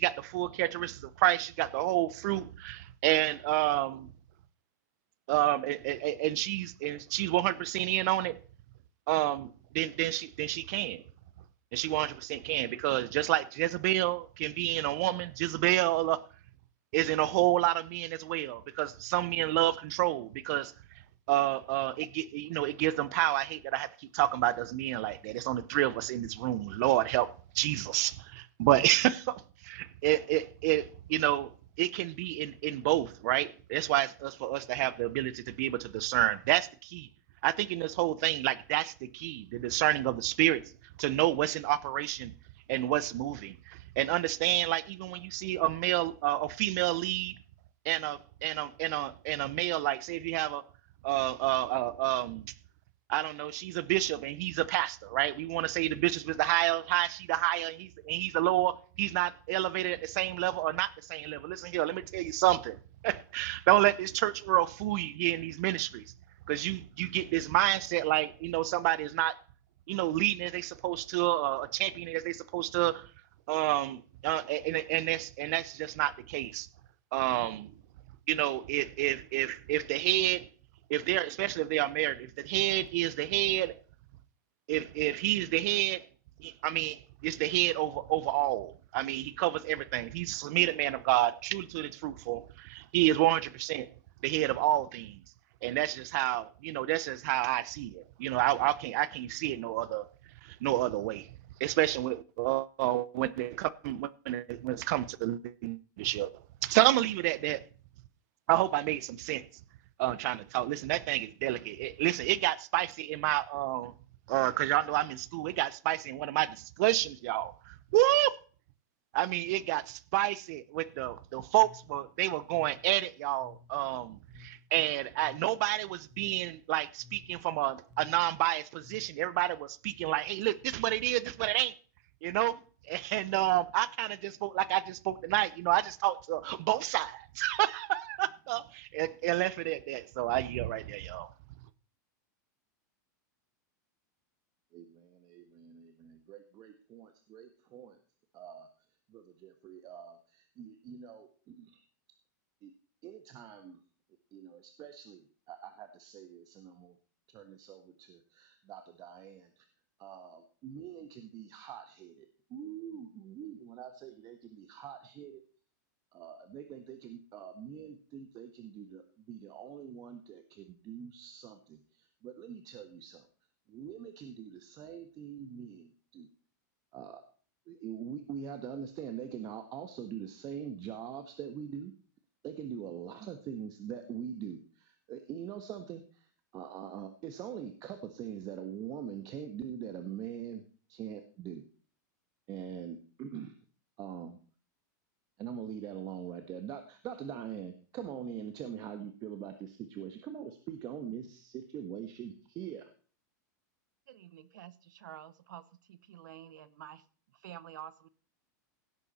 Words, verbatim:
got the full characteristics of Christ. She got the whole fruit, and um, um, and, and, and she's and she's one hundred percent in on it. Um, then then she then she can, and she one hundred percent can, because just like Jezebel can be in a woman, Jezebel uh, is in a whole lot of men as well, because some men love control, because uh uh it get you know it gives them power. I hate that I have to keep talking about those men like that. It's only three of us in this room. Lord help Jesus. But it, it it you know it can be in in both, right? That's why it's us for us to have the ability to be able to discern. That's the key. I think in this whole thing, like, that's the key, the discerning of the spirits, to know what's in operation and what's moving, and understand, like, even when you see a male uh, a female lead and a and a and a and a male, like, say if you have a uh uh, uh um I don't know, she's a bishop and he's a pastor, right? We want to say the bishop is the higher, high, she the higher, and he's and he's the lower. He's not elevated at the same level or not the same level. Listen here, let me tell you something. Don't let this church world fool you here in these ministries, because you you get this mindset like, you know, somebody is not, you know, leading as they supposed to, or a champion as they supposed to, um, uh, and and that's and that's just not the case. Um, you know, if if if if the head, if they're, especially if they are married, if the head is the head, if if he's the head, I mean, it's the head over over all. I mean, he covers everything. He's a submitted man of God, true to his fruitful. He is one hundred percent the head of all things, and that's just how, you know, that's just how I see it. You know, I, I can't I can't see it no other no other way, especially with uh, when it come when it, when it's come to the leadership. So I'm gonna leave it at that. I hope I made some sense. Uh, trying to talk. Listen, that thing is delicate. It, listen, it got spicy in my um uh because y'all know I'm in school. It got spicy in one of my discussions, y'all. Woo! I mean, it got spicy with the the folks, but they were going at it, y'all. Um, and I, nobody was being like speaking from a, a non-biased position. Everybody was speaking like, "Hey, look, this is what it is. This is what it ain't," you know. And um, I kind of just spoke like I just spoke tonight. You know, I just talked to both sides. and, and left it at that. So I yield right there, y'all. Amen, amen, amen. Great, great points, great points, uh, Brother Jeffrey. Uh, you, you know, anytime, you know, especially, I, I have to say this, and I'm going to turn this over to Doctor Diane. Uh, men can be hot-headed. Ooh, when I say they can be hot-headed, Uh, they think they can, uh, men think they can do the, be the only one that can do something. But let me tell you something. Women can do the same thing men do. Uh, we, we have to understand they can also do the same jobs that we do. They can do a lot of things that we do. Uh, you know something? Uh, it's only a couple things that a woman can't do that a man can't do. And um, And I'm going to leave that alone right there. Doc, Doctor Diane, come on in and tell me how you feel about this situation. Come on, speak on this situation here. Good evening, Pastor Charles, Apostle T P Lane, and my family, awesome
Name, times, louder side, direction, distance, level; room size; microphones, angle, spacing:
voice 1, 0.0-4.1 5.3-8.4 9.1-11.0 11.7-16.2 16.9-20.7 21.3-37.1 37.4-40.7 41.0-42.3 42.7-47.4 47.8-50.6 51.0-52.5 53.1-66.0 66.5-69.3 69.9-73.1 73.5-76.7 77.1-77.7 78.3-80.5 80.9-83.8 84.7-86.0 86.4-93.9 94.2-95.2 95.6-100.1 100.4-101.3 101.6-106.3 106.6-107.6 108.5-109.5 110.0-113.9 114.3-118.3 119.1-131.7 132.2-132.6 132.9-141.3, right 16 dB, 60° right, 0.7 m, -29 dB
sound 1, 121.6-129.4, left 5 dB, ahead, 4.0 m, -57 dB
voice 2, 144.7-148.0 148.3-148.7 149.1-151.8 152.6-152.7 153.0-153.8 154.3-157.0 157.3-159.7 160.0-165.4 166.1-173.3 173.7-176.3 176.9-177.2 177.7-181.9 182.4-190.6 190.9-191.6 192.5-193.5 194.0-194.4 195.4-202.9, right 9 dB, 40° right, 1.4 m, -43 dB
voice 3, 204.1-205.6 205.9-207.0 207.3-208.1, right 12 dB, 80° right, 1.0 m, -48 dB
16.5 x 8.2 x 4.2 m
supercardioid pair, 135°, 10 cm